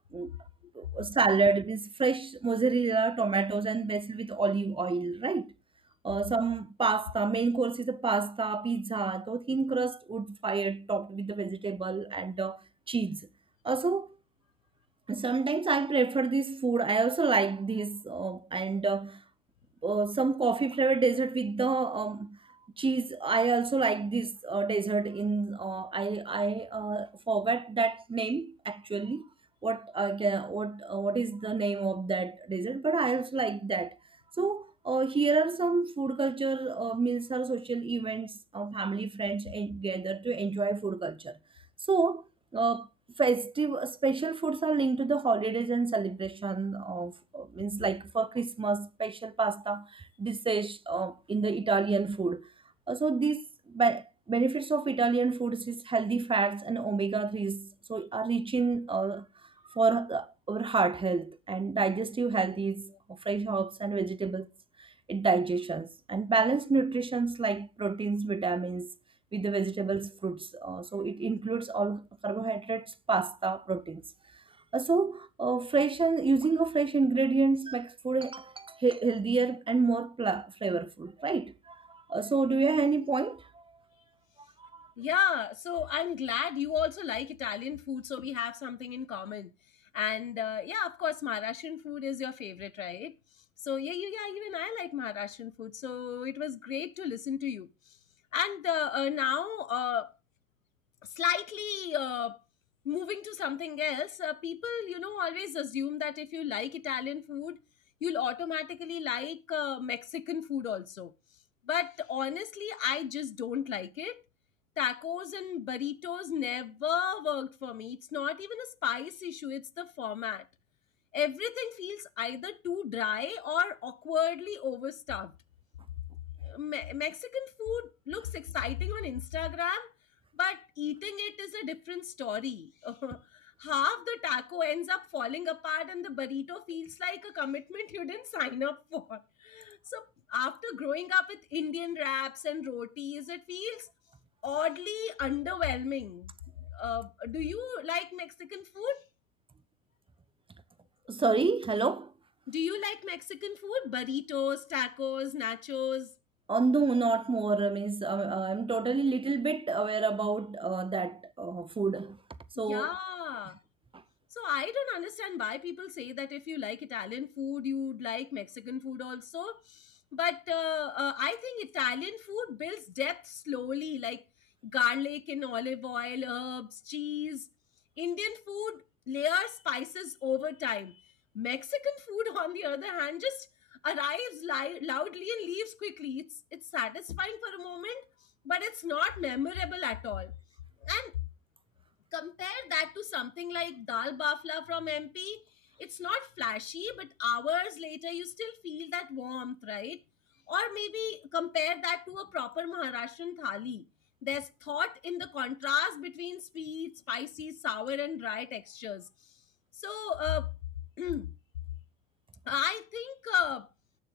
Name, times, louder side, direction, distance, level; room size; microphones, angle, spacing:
voice 1, 0.7-5.5 6.0-12.6 12.9-13.2 13.6-14.1 15.1-19.2 19.8-22.4 22.8-29.2 29.6-33.9 34.4-41.4 41.9-42.2 42.5-42.9 43.2-52.5 52.9-59.3 59.7-64.5 64.8-68.9 69.3-74.0 74.7-83.6 84.6-84.9 151.1-152.1 156.5-162.2 162.6-162.9, right 4 dB, 15° right, 0.9 m, -29 dB
voice 2, 85.0-89.5 89.9-93.1 93.6-97.7 98.3-100.1 101.2-102.4 102.8-107.6 108.0-111.1 111.6-114.2 114.8-120.5 121.1-125.3 126.4-129.9 130.3-143.9 144.4-146.3 146.7-149.0 152.5-156.1 162.7-163.6 164.4-174.2 174.6-177.5 178.0-180.9 181.3-183.5 183.8-188.0 188.4-190.3 190.9-191.1 192.1-195.4 195.8-200.0 200.5-203.8 204.2-209.0 209.8-210.5 211.0-211.3 212.5-213.7, left 9 dB, 85° left, 0.8 m, -34 dB
18.0 x 6.6 x 3.7 m
figure-of-eight pair, 70°, 39 cm